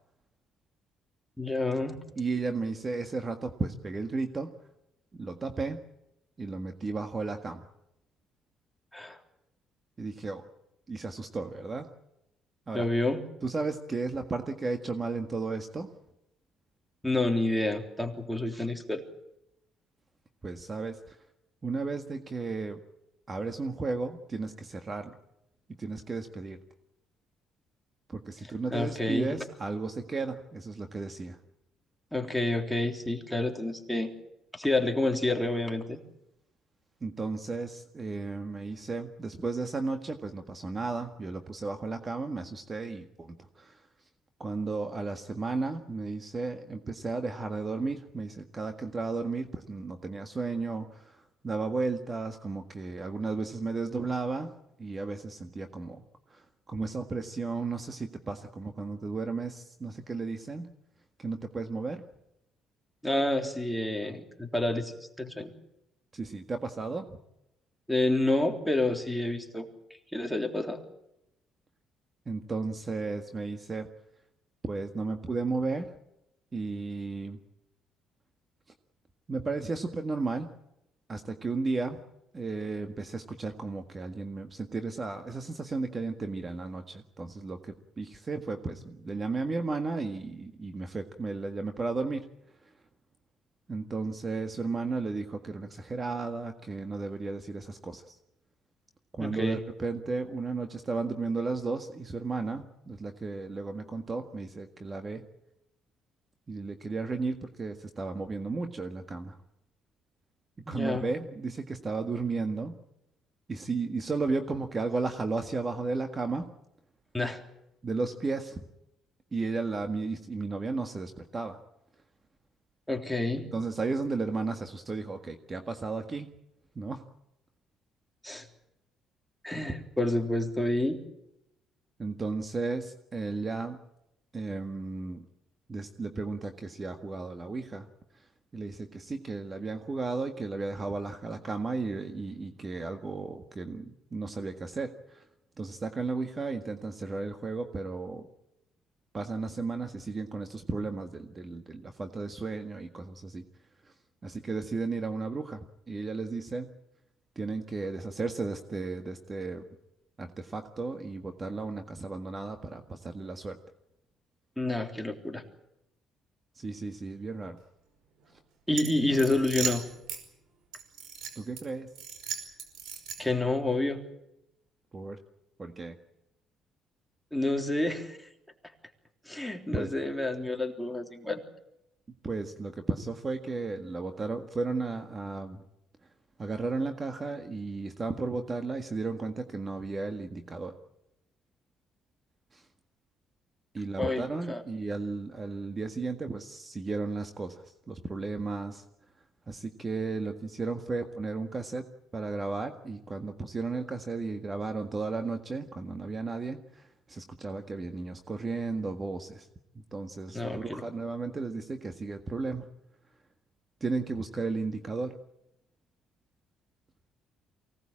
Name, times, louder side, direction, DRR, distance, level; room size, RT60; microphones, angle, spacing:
voice 1, 1.4-2.0 8.9-9.2 12.7-13.2 17.0-19.0 28.7-29.4 32.1-34.1 34.5-36.0 63.0-64.9 65.2-65.5 67.9-69.7 70.1-70.8 99.2-99.6 110.7-111.1 117.1-117.4 122.9-123.5 128.2-128.5 129.4-131.0 164.6-165.4 168.7-169.8 173.2-174.0 177.3-178.3 179.3-181.4 194.0-194.6 210.3-210.8, left 2 dB, 5° left, 2 dB, 3.5 m, -29 dB
voice 2, 2.2-4.5 5.1-5.8 6.4-7.7 10.0-10.4 10.9-11.9 12.7-12.9 13.4-15.9 20.4-21.2 21.6-22.8 23.3-25.2 25.8-26.6 28.1-31.4 37.0-43.8 44.4-54.5 54.8-56.0 56.3-60.7 61.2-62.1 66.1-67.2 72.3-73.9 74.6-75.9 76.5-77.4 79.3-80.5 81.1-82.0 82.3-92.3 93.7-98.2 99.1-105.2 106.5-109.4 110.7-112.8 113.5-116.5 117.8-118.6 119.3-121.6 123.5-126.3 126.8-127.0 132.0-133.8 134.3-135.3 135.7-137.9 138.5-145.2 145.6-148.3 149.1-153.4 153.9-154.0 154.2-156.7 157.4-159.6 160.2-163.6 166.6-167.6 171.4-171.9 174.9-175.2 175.6-176.0 179.7-179.9 182.2-185.6 186.4-190.7 192.5-192.6 193.7-198.8 199.5-201.9 202.1-209.5 209.9-212.7 213.8-215.2, right 3 dB, 30° right, 6 dB, 1.7 m, -34 dB
sound 1, 168.7-170.2 170.7-171.6 171.9-173.4, right 8 dB, 80° right, 5.2 m, -36 dB
24.0 x 18.5 x 8.7 m, 0.85 s
cardioid pair, 100°, 0 cm